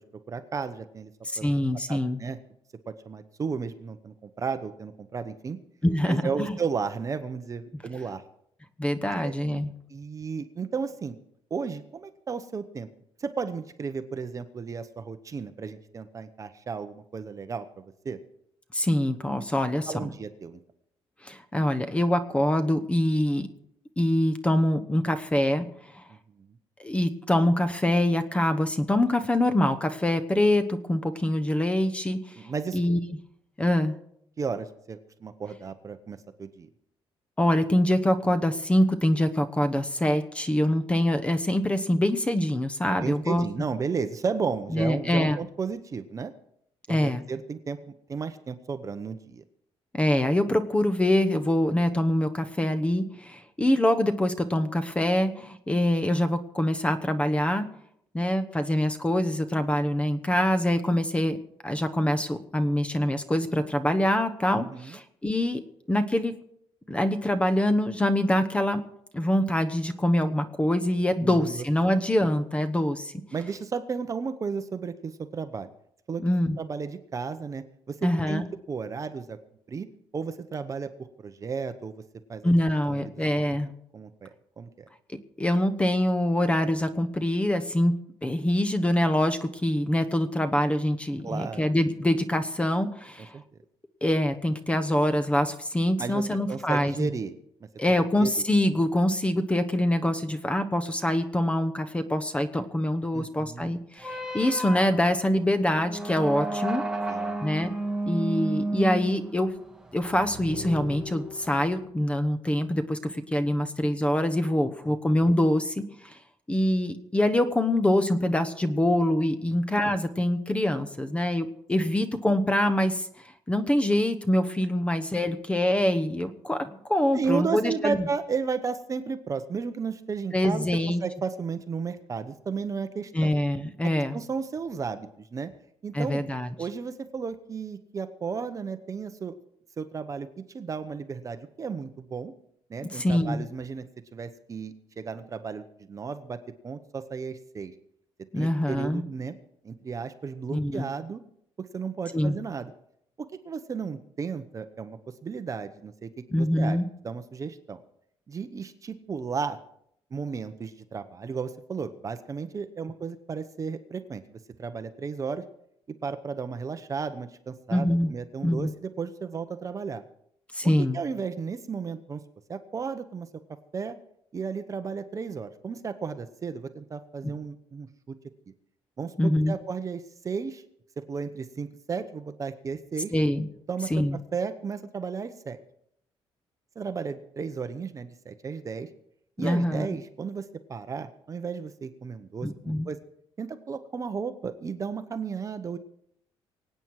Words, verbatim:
procurar casa, já tem ali sua própria Sim, sua casa, sim. né, que você pode chamar de sua, mesmo não tendo comprado ou tendo comprado, enfim, mas é o seu lar, né, vamos dizer como lar. É, Verdade, é. e então, assim, hoje como é que tá o seu tempo? Você pode me descrever, por exemplo, ali, a sua rotina pra gente tentar encaixar alguma coisa legal pra você? Sim, posso. Olha Fala um só dia teu, então. É, olha, eu acordo e e tomo um café Uhum. e tomo um café e acabo, assim tomo um café normal, café preto com um pouquinho de leite Mas isso e hã? Que horas que você costuma acordar pra começar teu dia? Olha, tem dia que eu acordo às cinco, tem dia que eu acordo às sete, eu não tenho é sempre, assim, bem cedinho, sabe, Bem eu cedinho. gosto Não, beleza, isso é bom, já é um É, já é um ponto é. positivo, né. Acordar É. cedo tem tempo tem mais tempo sobrando no dia. É, aí eu procuro ver, eu vou, né, tomo o meu café ali, e logo depois que eu tomo café, eh, eu já vou começar a trabalhar, né, fazer minhas coisas, eu trabalho, né, em casa, aí comecei já começo a mexer nas minhas coisas pra trabalhar, tal, Uhum. e naquele ali trabalhando já me dá aquela vontade de comer alguma coisa e é doce, não adianta, é doce. Mas deixa eu só perguntar uma coisa sobre aqui o seu trabalho. Você falou que você Hum. trabalha de casa, né, você tem, Aham. tipo, horários a cumprir ou você trabalha por projeto ou você faz ali Não, é é como é como que é? E eu não tenho horários a cumprir, assim, eh, rígido, né, lógico que, né, todo trabalho a gente Claro. requer de dedicação. Com certeza. É, tem que ter as horas lá suficientes, Mas senão você você não consegue faz. gerir, mas você É, eu consegue gerir. consigo, consigo ter aquele negócio de: "Ah, posso sair tomar um café, posso sair to comer um doce, posso Uhum. sair" isso, né, dá essa liberdade que é ótimo, Sim. né, e e aí eu eu faço isso realmente, eu saio na num tempo, depois que eu fiquei ali umas três horas e vou, vou comer um doce, e e ali eu como um doce, um pedaço de bolo e e em casa tem crianças, né, eu evito comprar, mas não tem jeito, meu filho mais velho quer e eu co Sim, compro, o não vou doce ele deixar vai ele estar ele vai estar sempre próximo, mesmo que não esteja em casa, você consegue Presente. facilmente ir no mercado, isso também não é a questão. É, A questão é. são os seus hábitos, né. É Então, verdade. hoje você falou que que acorda, né, tem a seu seu trabalho que te dá uma liberdade, o que é muito bom, né, tem trabalhos Sim. imagina que você tivesse que chegar no trabalho de nove, bater ponto, só sair às seis. Você tem esse período, Aham. né, entre aspas, Sim. "bloqueado", porque você não pode fazer Sim. nada. Por que que você não tenta é uma possibilidade, não sei o que que você acha, Uhum. te dar uma sugestão, de estipular momentos de trabalho, igual você falou, basicamente é uma coisa que parece ser frequente, você trabalha três horas e para pra dar uma relaxada, uma descansada, Uhum, comer até um doce e uhum. depois você volta a trabalhar. Por que que ao Sim. invés de nesse momento, vamos supor, você acorda, toma seu café e ali trabalha três horas. Como você acorda cedo, eu vou tentar fazer um um chute aqui, vamos supor que você Uhum. acorde às seis, você falou entre cinco e sete, vou botar aqui às seis, Sei, toma seu sim. café, começa a trabalhar às sete. Você trabalha três horinhas, né, de sete às dez, e às Aham. dez, quando você parar, ao invés de você ir comer um doce, alguma Uhum. coisa, tenta colocar uma roupa e dar uma caminhada ou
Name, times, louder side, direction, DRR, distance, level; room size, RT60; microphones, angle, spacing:
voice 1, 0.3-1.1 1.4-1.5 1.9-2.4 2.9-5.6 6.1-8.2 9.1-9.3 9.9-11.2 11.5-12.9 13.2-17.7 18.0-18.2 19.9-20.6 32.4-32.8 34.4-36.7 42.9-46.3 46.9-49.4 64.5-65.0 71.2-71.6 71.9-72.0 73.3-75.7 76.1-76.2 76.6-79.4 79.7-79.9 80.1-80.9 81.2-81.9 82.3-82.5 82.8-83.1 83.6-84.3 84.6-84.9 91.2-91.7 93.3-93.4 96.0-97.3 98.2-98.3 103.1-103.7 107.1-107.4 114.8-115.0 119.5-119.6 121.8-121.9 127.1-133.3 134.1-135.5 135.8-136.2 136.6-139.3 139.8-140.3 140.5-142.3 142.7-147.7 148.3-149.4 149.6-151.2 151.7-152.7 153.2-156.1 156.4-156.8 157.0-157.8 158.3-159.6 160.1-165.4 166.0-170.0 170.6-172.2 172.5-173.3 173.7-174.0 174.3-178.2 179.0-180.6 181.1-183.1 183.7-183.9 184.3-185.6 186.8-188.9 189.4-193.0 193.4-195.8, right 5 dB, 30° right, 10 dB, 0.9 m, -34 dB
voice 2, 1.2-2.2 5.8-6.5 8.8-9.7 18.7-19.9 21.2-23.5 24.0-25.7 25.9-26.0 26.8-33.0 33.6-33.9 37.4-43.4 44.7-45.4 46.9-47.2 49.9-57.7 58.1-61.4 61.6-65.6 65.9-66.3 66.9-68.8 69.1-73.1 76.2-76.6 78.0-78.5 82.4-83.7 85.4-87.9 88.2-93.3 94.0-97.1 97.8-106.8 107.4-107.7 108.1-109.5 109.9-116.2 116.5-123.1 123.5-128.1 130.3-131.0 133.1-134.2 135.9-136.5 142.9-143.4 148.3-149.0 150.5-150.9 152.1-152.4 156.3-156.9 167.7-168.1 168.4-168.7 170.5-171.0 179.2-179.5 183.1-183.5 183.9-184.2 189.4-189.9 192.4-192.9, left 1 dB, 10° left, 11 dB, 1.0 m, -25 dB
sound 1, 104.0-111.8, right 2 dB, 5° right, 1.4 m, -32 dB
24.5 x 9.0 x 4.8 m, 0.72 s
cardioid pair, 140°, 10 cm